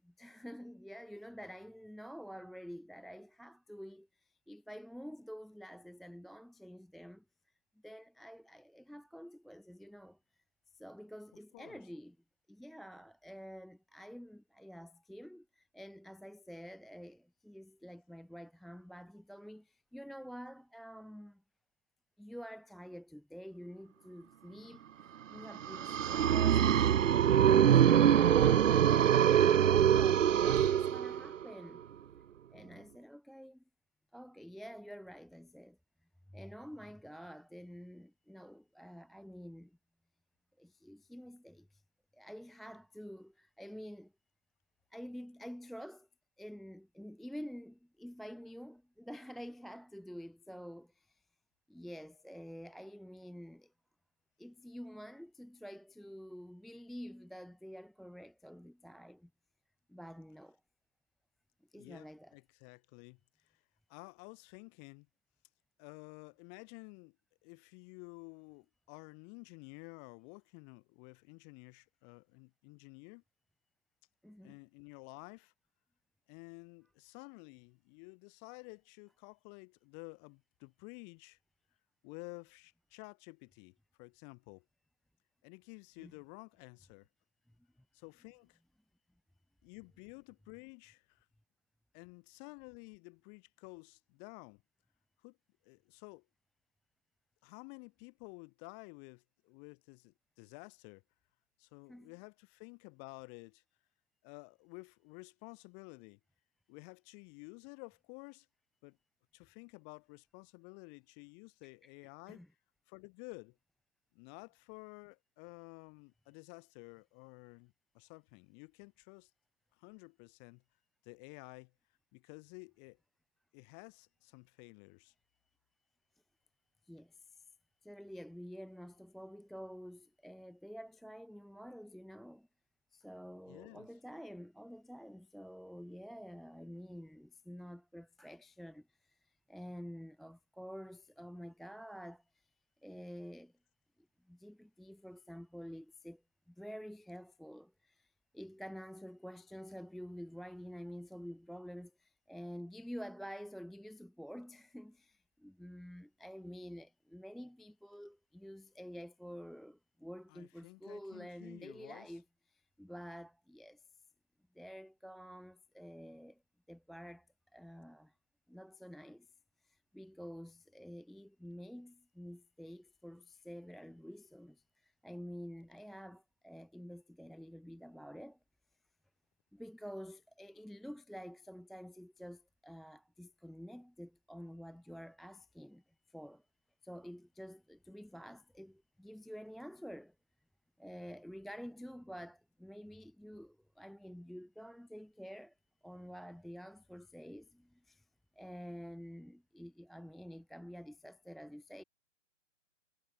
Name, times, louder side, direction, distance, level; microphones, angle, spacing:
voice 1, 0.0-7.2 7.8-10.2 10.7-12.2 12.5-21.4 22.2-24.9 25.3-27.0 27.3-31.8 32.5-33.6 34.1-35.8 36.3-39.8 40.6-41.8 42.1-44.1 44.9-46.1 46.4-51.2 51.7-53.7 54.4-59.3 59.9-60.6 61.7-62.4 74.2-74.6 86.0-86.2 101.9-102.2 111.6-112.5 126.9-127.4 127.8-132.5 132.9-142.5 142.8-143.5 144.3-162.3 162.5-163.8 164.5-166.4 166.7-167.3 167.5-168.1 168.5-169.3 169.6-178.4 179.5-185.8 186.1-186.4 186.8-190.1 190.8-195.5 195.8-198.1 198.4-201.8, equal, ahead, 0.5 m, -49 dB
sound 1, 25.6-31.5, right 9 dB, 85° right, 0.5 m, -24 dB
voice 2, 61.7-63.2 63.9-65.1 65.8-67.2 67.4-73.2 74.4-75.5 76.3-81.4 82.0-84.6 85.4-87.1 87.9-88.6 89.6-91.2 91.9-94.6 95.2-95.4 95.6-96.3 97.4-101.0 101.6-103.6 104.2-106.2 106.7-108.5 108.8-109.0 109.3-112.4 112.9-113.5 114.1-119.3 119.8-120.6 121.0-121.7 122.1-123.0 123.5-125.1 133.5-133.9 160.3-162.1, left 39 dB, 30° left, 2.9 m, -52 dB
hypercardioid pair, 135°, 37 cm